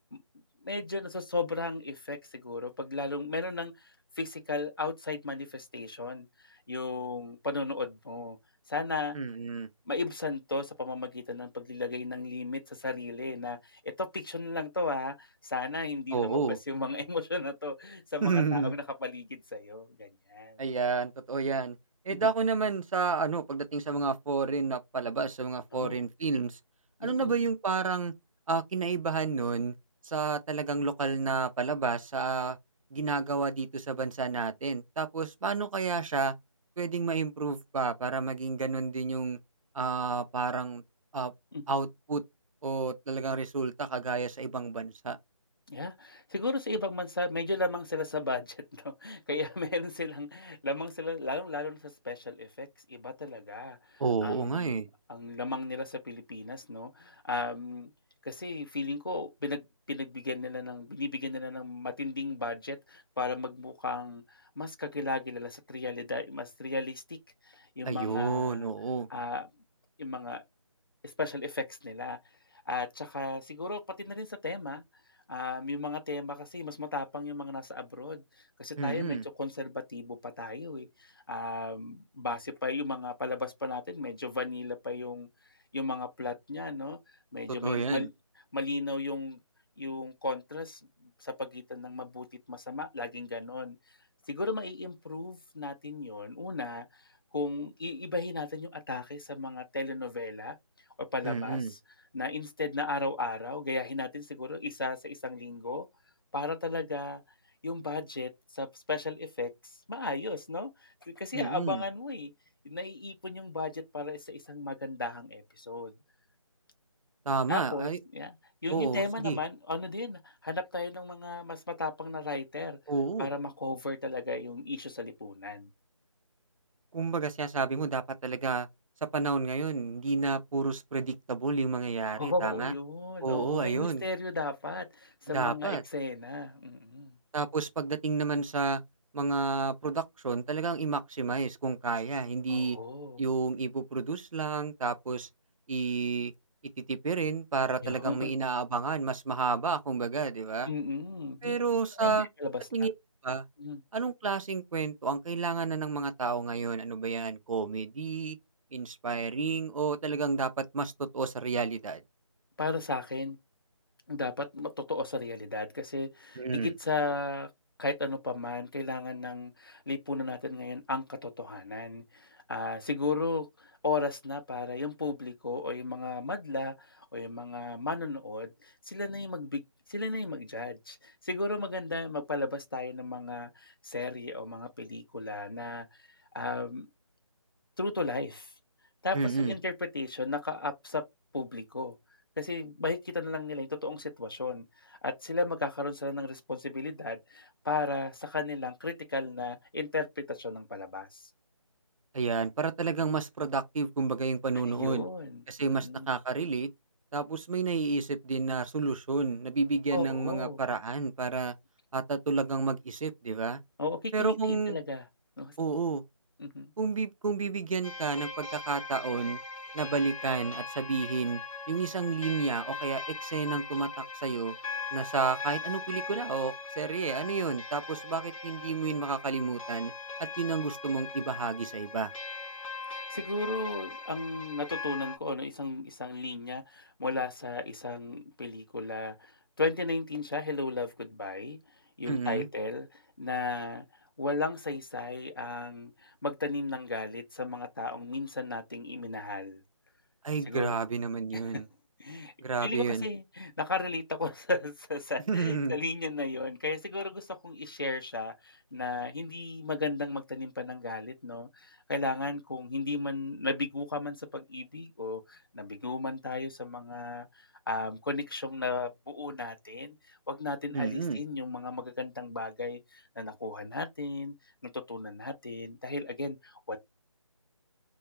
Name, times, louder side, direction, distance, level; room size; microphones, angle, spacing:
voice 1, 0.6-3.9 4.2-8.4 8.7-9.2 9.9-20.6 22.1-22.3 25.7-26.0 27.0-27.4 41.5-41.6 45.7-53.8 54.2-54.8 55.1-57.9 58.2-67.2 67.5-68.7 69.1-69.5 70.0-70.4 71.2-72.2 72.7-74.8 75.3-78.2 78.6-85.3 85.7-87.0 87.3-88.1 88.5-89.4 89.8-93.8 94.3-96.9 97.3-100.6 101.0-101.8 102.1-105.9 106.3-107.2 107.6-112.3 112.6-115.9 117.5-118.4 118.6-122.8 123.2-125.7 132.1-137.2 142.5-143.2 147.8-148.3 150.7-151.6 152.0-152.9 153.6-153.8 162.6-163.4 164.1-167.5 167.8-179.6 179.9-185.9 186.3-186.9 187.8-188.5 189.0-191.0 191.3-192.0 192.4-201.2 204.7-206.1 209.9-210.6 213.8-215.0 215.4-215.5 216.4-216.7 232.9-239.3 239.6-241.6 242.0-243.8 244.2-249.6 250.5-250.8 251.3-251.6 252.0-252.3 252.6-274.3 274.6-276.8, left 3 dB, 40° left, 0.4 m, -35 dB
voice 2, 9.1-9.7 16.1-16.6 18.2-18.7 20.6-21.8 22.1-26.6 27.0-28.1 28.5-29.7 30.0-32.6 32.9-36.3 36.8-39.4 39.7-40.8 41.1-41.3 41.7-42.2 42.6-45.2 54.0-54.9 67.8-69.1 78.8-79.2 87.6-88.1 101.2-101.7 111.3-111.8 117.3-118.0 118.7-119.4 122.9-123.3 126.9-128.7 129.1-132.7 133.2-134.0 135.3-135.8 137.3-138.8 139.1-142.8 143.2-145.3 145.7-146.3 146.9-150.7 151.4-152.3 152.7-152.9 153.2-153.5 153.9-158.4 158.7-162.0 166.4-166.7 189.1-189.6 202.1-205.1 205.5-206.7 207.1-211.5 211.9-213.6 214.1-214.8 215.6-216.0 216.8-219.4 219.7-221.4 221.7-224.6 224.9-229.9 230.2-232.1 242.1-242.5 250.2-251.6 252.4-253.1 255.3-255.8 270.7-271.2, right 4 dB, 75° right, 0.5 m, -30 dB
sound 1, 217.8-235.2, left 4 dB, 75° left, 0.7 m, -40 dB
2.3 x 2.2 x 3.0 m
figure-of-eight pair, 175°, 18 cm